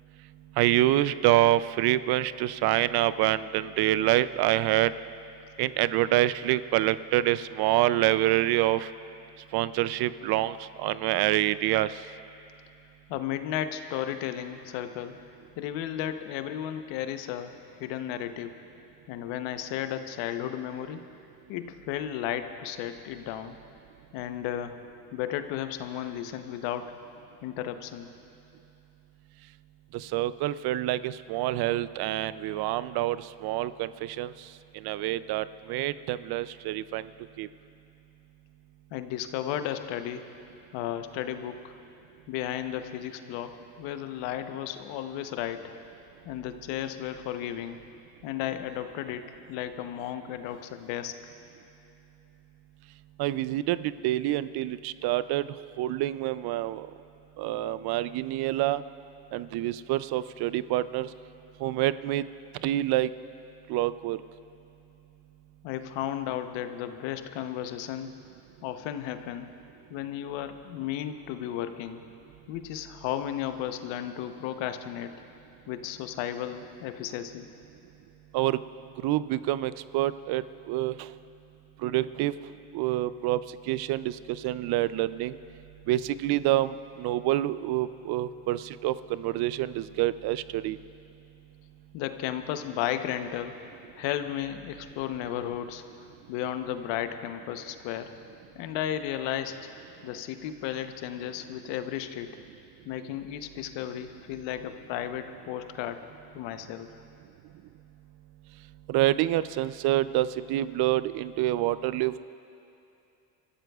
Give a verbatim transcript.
I used the free bunch to sign up and then realized I had inadvertently collected a small library of sponsorship longs on my ideas. A midnight storytelling circle revealed that everyone carries a hidden narrative, and when I said a childhood memory, it felt light to set it down and uh, better to have someone listen without interruption. The circle felt like a small health, and we warmed our small confessions in a way that made them less terrifying to keep. I discovered a study uh, study book behind the physics block where the light was always right and the chairs were forgiving, and I adopted it like a monk adopts a desk. I visited it daily until it started holding my ma- uh, marginiela and the whispers of study partners who met me three like clockwork. I found out that the best conversation often happen when you are meant to be working, which is how many of us learn to procrastinate with societal efficiency. Our group become expert at uh, productive uh, prosecution discussion led learning, basically the noble uh, uh, pursuit of conversation disguised as study. The campus bike rental helped me explore neighborhoods beyond the bright campus square, and I realized the city palette changes with every street, making each discovery feel like a private postcard to myself. Riding at sunset, the city blurred into a water leaf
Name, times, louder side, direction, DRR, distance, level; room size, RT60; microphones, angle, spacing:
voice 1, 0.6-4.9 5.6-8.9 9.5-12.0 29.9-34.3 34.7-37.1 37.4-37.5 53.2-56.9 57.4-58.8 59.3-61.1 61.6-62.3 62.6-63.1 63.7-64.2 78.3-78.6 79.0-81.1 81.8-82.3 82.7-85.4 85.9-90.8 108.9-112.2, right 15 dB, 55° right, 16 dB, 0.5 m, -27 dB
voice 2, 13.1-15.2 15.6-17.5 17.8-18.6 19.1-21.1 21.5-23.6 24.1-24.8 25.1-27.0 27.4-28.1 38.9-40.2 40.7-41.8 42.3-45.7 46.2-47.8 48.2-51.3 65.6-68.1 68.6-69.5 69.9-72.0 72.5-75.1 75.7-77.5 91.9-93.6 93.9-95.8 96.3-98.1 98.6-99.6 100.0-102.4 102.9-106.0 106.3-106.9, left 11 dB, 70° left, 9 dB, 0.9 m, -34 dB
30.0 x 14.0 x 2.4 m, 2.7 s
supercardioid pair, 85°, 46 cm